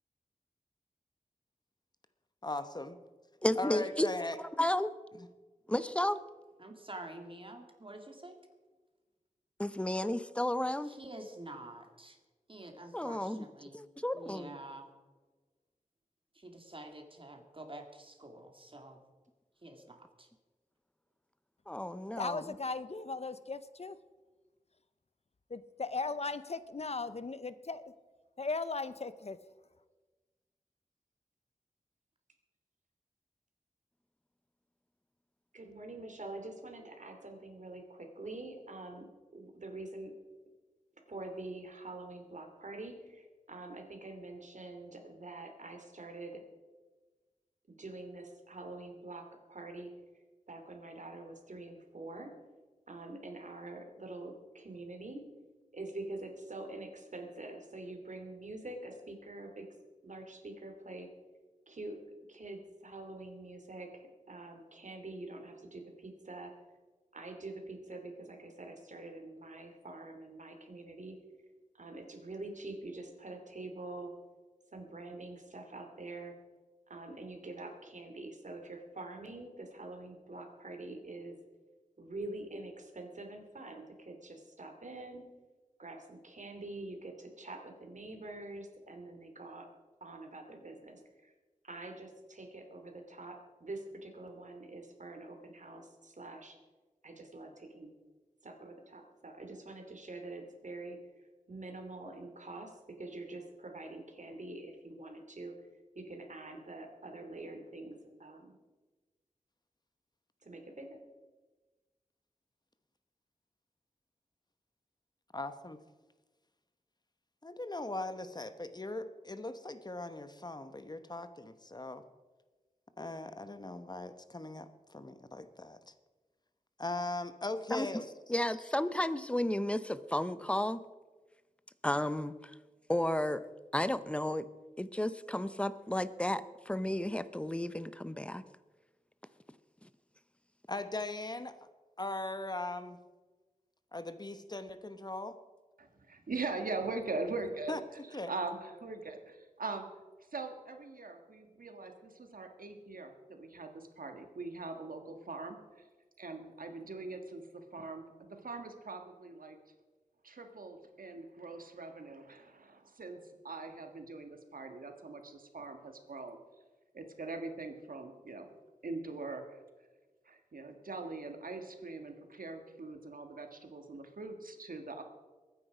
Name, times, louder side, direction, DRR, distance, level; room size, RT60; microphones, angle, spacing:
voice 1, 2.4-3.0 3.6-4.4 5.2-5.3 115.3-115.8 117.4-122.0 123.0-125.9 126.8-128.1 140.7-141.5 142.0-143.0 143.9-145.3 147.7-147.8 148.1-148.3, left 2 dB, 30° left, 10 dB, 1.1 m, -39 dB
voice 2, 3.4-4.1 4.4-4.9 5.7-6.2 9.6-10.9 12.9-13.4 13.7-14.5 21.7-22.4 127.7-127.9 128.3-130.8 131.8-132.5 132.9-133.5 133.7-134.5 134.8-138.4, left 1 dB, 10° left, 14 dB, 0.7 m, -32 dB
voice 3, 6.6-8.4 10.8-12.2 12.5-13.8 14.1-14.9 16.3-19.0 19.6-20.3, right 1 dB, 40° right, 4 dB, 2.3 m, -48 dB
voice 4, 22.2-24.0 25.5-27.9 28.4-29.4, left 3 dB, 50° left, 14 dB, 0.7 m, -37 dB
voice 5, 35.5-39.1 39.3-40.1 41.1-46.4 47.8-49.9 50.5-52.3 52.9-55.2 55.7-59.7 60.0-61.1 61.7-62.0 62.3-66.5 67.1-71.2 71.7-74.1 74.7-76.3 76.9-81.4 82.0-85.2 85.8-89.7 90.0-91.3 91.6-96.6 97.0-97.9 98.4-105.5 105.9-108.6 110.4-111.0, right 2 dB, 60° right, 4 dB, 2.8 m, -46 dB
voice 6, 145.8-147.8 148.1-149.9 150.3-155.9 156.2-159.6 160.2-166.4 166.9-168.5 168.8-169.6 170.2-175.0, right 3 dB, 85° right, 6 dB, 1.6 m, -42 dB
22.0 x 9.7 x 5.1 m, 1.3 s
wide cardioid pair, 85°, 14 cm